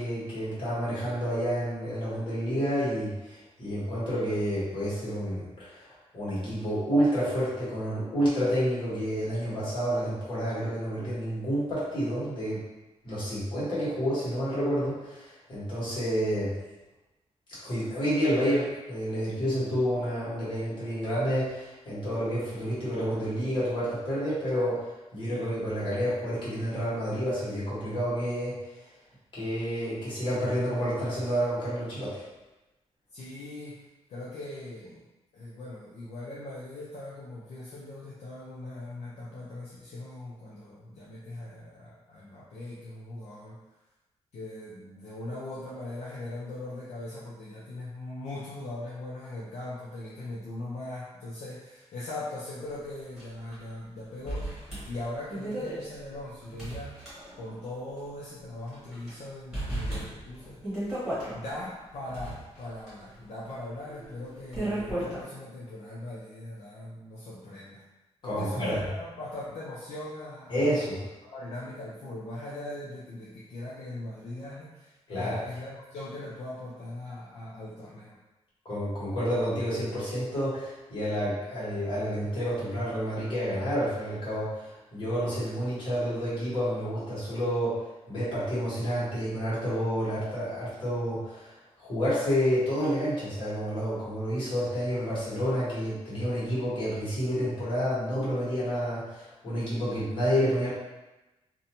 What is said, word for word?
que, que estaba manejando allá en, en la Bundesliga y, y encuentro que puede ser un, un equipo ultra fuerte con un ultra técnico que el año pasado, la temporada, creo que no perdió ningún partido de los cincuenta que jugó, si no mal recuerdo. Entonces, hoy, hoy día el Bayern eh, Leverkusen tuvo una, un decaimiento bien grande en todo lo que es futurístico de la Bundesliga, tuvo altas pérdidas, pero yo creo que con la calidad de jugadores que tiene el Real Madrid va a ser bien complicado que, que, que sigan perdiendo como lo están haciendo ahora con Carlo Ancelotti. Sí, creo que, eh, bueno, igual el Madrid estaba, como pienso yo, que estaba en una, una etapa de transición cuando ya metes a, a, a Mbappé, que es un jugador que de una u otra manera genera un dolor de cabeza porque ya tienes muchos jugadores buenos en el campo, tenés que meter uno más, entonces esa adaptación creo que ya, ya, ya pegó. Y ahora que viene Alonso, ya por todo ese trabajo que hizo, intentó cuatro. Da para, para hablar, da para hablar, espero que la próxima temporada en Madrid de verdad nos sorprenda. Como es bastante emoción a, Eso. a la dinámica del fútbol, más allá de, de, de que quiera que el Madrid gane, claro. Es la emoción que le puede aportar a, a, al torneo. Con, concuerdo contigo cien por ciento y a, la, a, a lo que me estoy acostumbrado al Real Madrid que a ganar, al fin y al cabo. Yo no soy muy hincha de los dos equipos, me gusta solo ver partidos emocionantes, con harto gol, harto, harto jugarse todo en la cancha, o sea, como lo, como lo hizo este año el Barcelona, que tenía un equipo que a principio de temporada no prometía nada, un equipo que nadie le ponía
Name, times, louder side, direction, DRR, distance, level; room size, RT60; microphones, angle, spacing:
voice 1, 0.0-12.6 13.0-16.5 17.6-24.8 25.1-28.5 29.3-32.2 68.2-68.7 70.5-71.0 75.1-75.4 78.6-87.7 88.1-91.5 91.8-100.7, equal, 45° left, -10 dB, 1.3 m, -29 dB
voice 2, 33.1-35.0 35.3-43.6 44.3-57.0 57.4-61.0 61.3-67.8 68.2-78.2, left 1 dB, 70° left, -7 dB, 0.5 m, -40 dB
sound 1, 53.2-53.3 53.5-53.6 54.3-57.7 58.0-58.1 58.7-59.1 59.5-61.4 61.9-65.2, right 1 dB, 5° right, 1.1 m, -35 dB
2.7 x 2.1 x 2.8 m, 1.0 s
wide cardioid pair, 155°, 12 cm